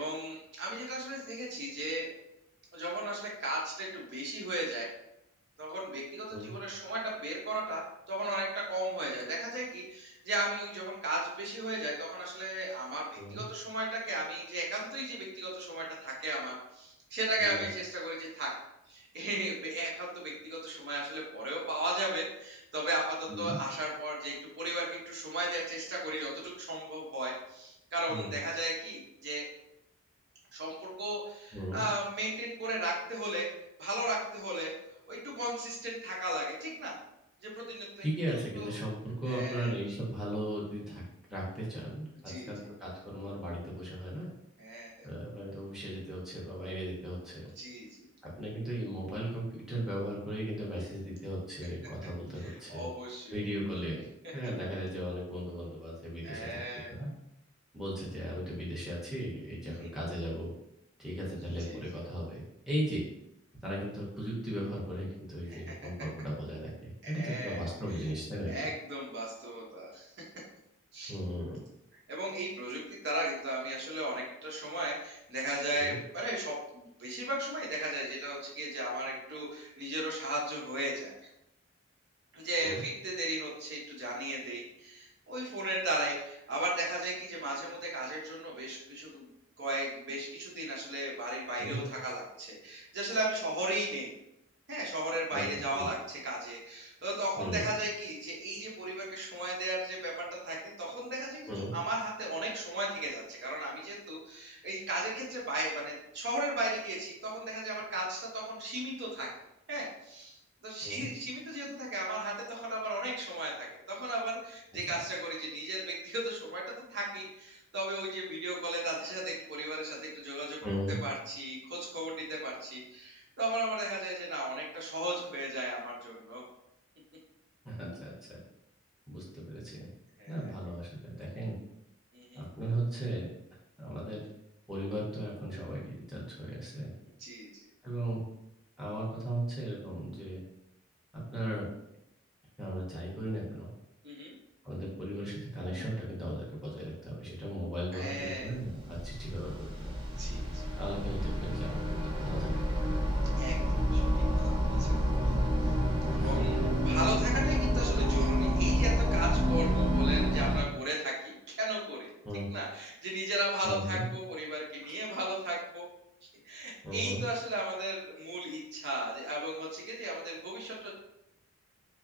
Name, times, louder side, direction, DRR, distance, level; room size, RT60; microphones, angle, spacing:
voice 1, 0.0-2.1 2.7-4.9 5.6-18.5 18.9-29.4 30.5-34.7 35.1-37.0 37.4-38.0 38.3-38.7 39.3-39.7 42.3-42.5 44.6-44.9 47.6-48.1 52.4-53.4 56.2-56.9 59.6-59.9 61.7-61.8 65.5-65.6 67.0-67.7 67.9-68.0 68.5-70.1 70.9-71.1 72.1-81.2 82.3-89.3 89.6-94.1 94.7-109.3 109.7-110.4 110.6-116.6 116.9-120.6 121.0-126.4 130.2-130.3 132.1-132.4 137.2-137.5 144.0-144.3 147.9-148.6 150.2-150.6 153.4-155.4 155.6-155.7 156.2-162.1 162.5-165.9 166.4-170.9, right 1 dB, 55° right, -3 dB, 0.9 m, -36 dB
voice 2, 31.5-31.8 38.0-41.0 41.3-44.3 45.0-47.4 48.4-52.9 53.3-54.0 54.3-56.6 57.0-57.1 57.7-60.5 61.0-63.0 63.6-68.5 71.1-71.6 75.7-76.0 82.6-82.8 91.6-91.8 95.3-95.9 97.4-97.7 101.5-101.7 110.8-111.1 114.9-115.0 120.6-121.0 127.6-128.4 129.1-129.9 130.3-131.6 132.3-133.3 133.8-134.3 134.7-136.9 137.8-138.2 138.8-140.4 141.1-141.7 142.6-143.7 144.6-149.9 150.8-152.8 156.1-156.7 158.2-158.3 162.2-162.5 163.6-164.1 164.8-164.9 166.8-167.2, right 1 dB, ahead, -6 dB, 0.9 m, -37 dB
sound 1, 148.5-160.6, equal, 25° right, 0.6 m, -29 dB
5.4 x 2.0 x 2.6 m, 0.83 s
head